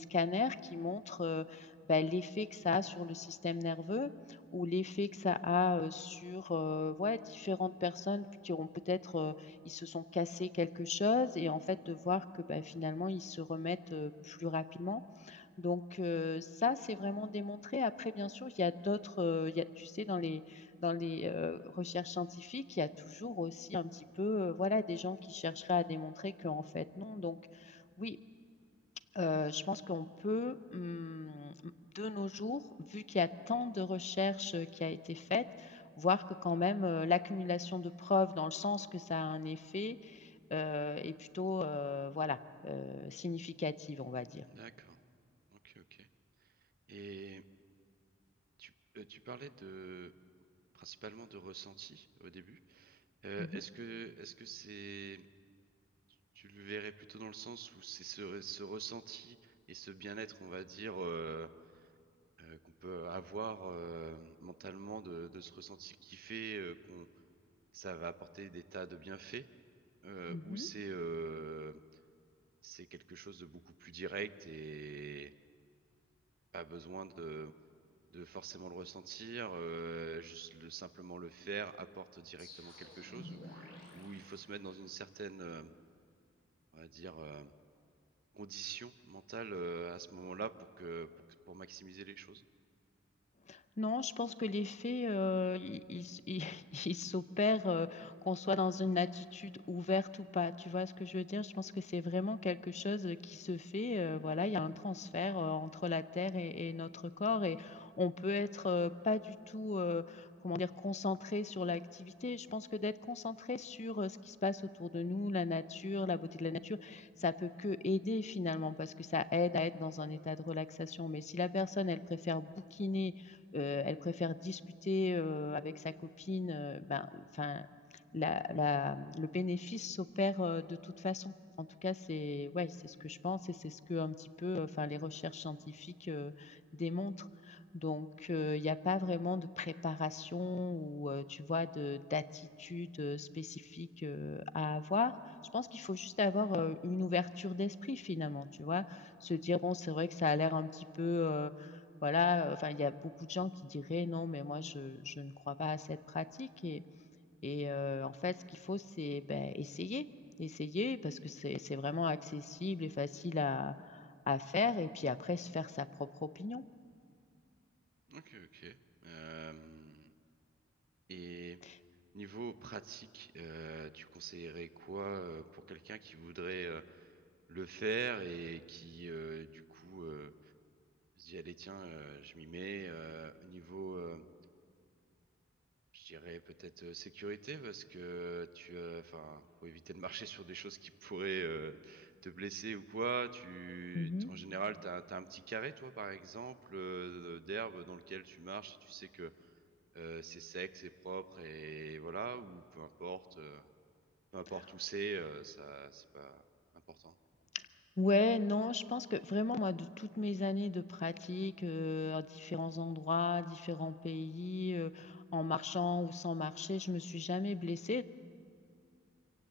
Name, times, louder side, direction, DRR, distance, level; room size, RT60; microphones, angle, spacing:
voice 1, 0.0-28.2 29.1-32.6 32.9-42.4 42.6-44.4 53.4-53.6 70.3-70.7 93.5-127.6 128.1-145.2 145.5-156.8 157.4-160.1 160.4-165.9 166.2-166.6 171.6-171.7 193.9-194.3 208.0-218.0, left 3 dB, 35° left, 15 dB, 0.6 m, -36 dB
voice 2, 44.5-45.0 45.6-46.1 46.9-47.4 48.6-50.1 50.7-55.3 56.4-61.8 62.4-67.1 67.7-69.5 70.0-71.8 72.6-75.3 76.5-77.5 78.1-85.7 86.7-87.5 88.3-91.1 91.5-92.4 168.1-168.8 169.0-170.1 171.1-171.6 172.1-177.1 177.5-180.3 181.2-184.2 185.9-199.3 199.9-203.7 204.3-206.4 206.9-207.2, right 4 dB, 50° right, 14 dB, 0.7 m, -44 dB
sound 1, 82.4-85.2, left 1 dB, 55° left, 7.2 m, -52 dB
26.5 x 17.5 x 7.9 m, 2.3 s
head